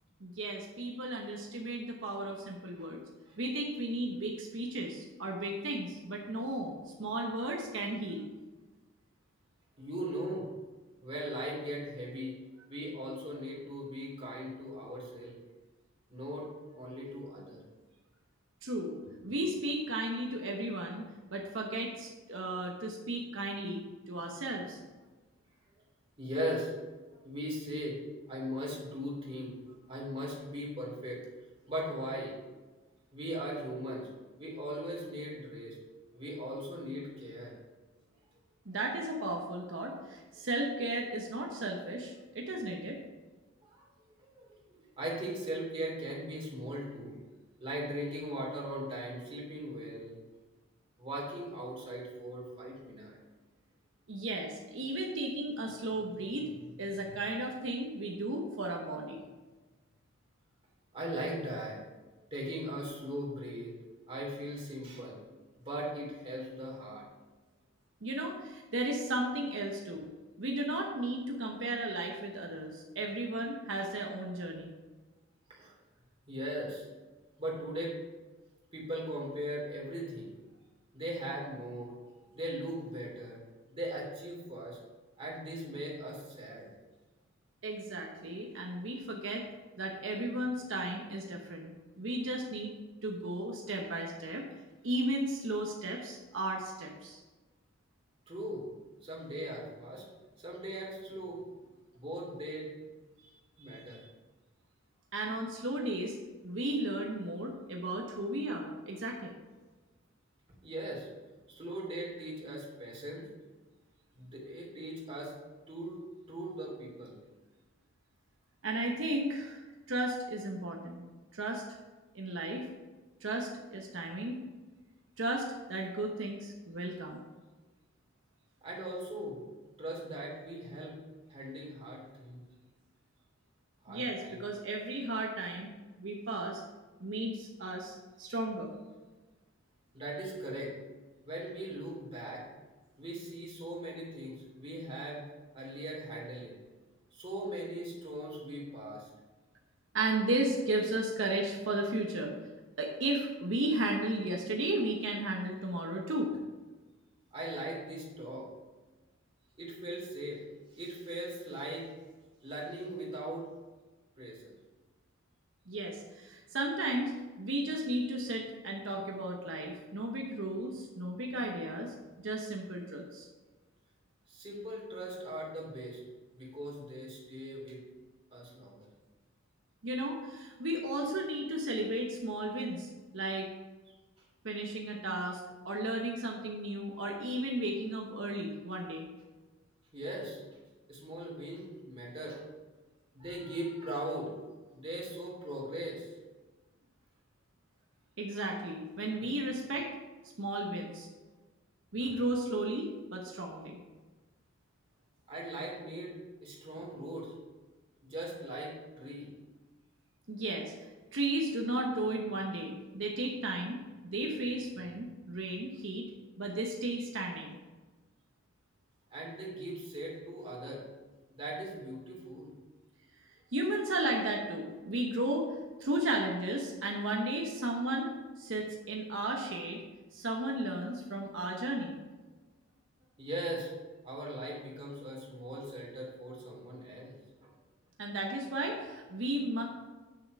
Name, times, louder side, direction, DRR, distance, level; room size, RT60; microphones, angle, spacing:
voice 1, 0.2-3.0 3.4-8.2 18.6-24.8 38.6-43.0 54.1-56.5 56.8-59.2 68.0-70.1 70.4-74.7 87.6-89.4 89.8-92.7 93.0-94.4 94.8-97.2 103.2-103.3 103.6-104.0 105.1-106.2 106.4-109.3 118.6-119.6 119.9-121.1 121.3-121.6 122.1-122.7 123.2-124.4 125.2-127.2 133.9-135.7 136.0-136.6 137.0-138.7 149.9-152.3 152.8-156.3 165.7-171.9 172.2-173.3 179.8-183.5 184.4-189.0 198.2-199.9 200.4-201.1 201.9-203.8 210.3-210.7 211.1-216.1 216.4-217.6 223.5-229.8 230.1-232.0 238.0-239.6, right 1 dB, 75° right, 0 dB, 1.1 m, -35 dB
voice 2, 9.8-10.5 11.0-12.4 12.7-15.4 16.1-17.6 26.2-26.7 27.2-28.0 28.3-29.5 29.9-31.2 31.7-32.3 33.1-34.1 34.4-35.8 36.1-37.5 43.6-43.9 44.2-47.2 47.6-50.1 51.0-53.2 60.9-61.8 62.3-67.0 75.5-75.7 76.3-76.9 77.4-78.0 78.7-80.3 80.9-83.4 83.7-84.8 85.2-86.7 98.3-98.6 99.0-100.0 100.4-101.4 101.9-102.7 103.6-104.0 110.6-111.1 111.5-113.3 114.2-115.3 115.7-116.0 116.3-117.2 128.6-129.4 129.8-131.0 131.3-132.4 133.8-134.4 139.9-140.7 141.2-142.4 143.0-145.2 145.5-146.6 147.1-149.1 157.3-158.5 159.6-160.4 160.7-161.9 162.4-163.5 164.2-164.5 174.3-176.0 176.3-177.8 178.3-178.9 189.9-190.4 190.9-192.4 193.1-194.3 194.7-196.1 199.2-199.3 202.0-202.1 205.3-207.3 208.0-209.3 219.1-220.8 221.3-222.5 233.2-233.7 234.0-237.5, right 1 dB, 30° right, -4 dB, 3.0 m, -39 dB
8.9 x 6.8 x 4.8 m, 1.2 s
head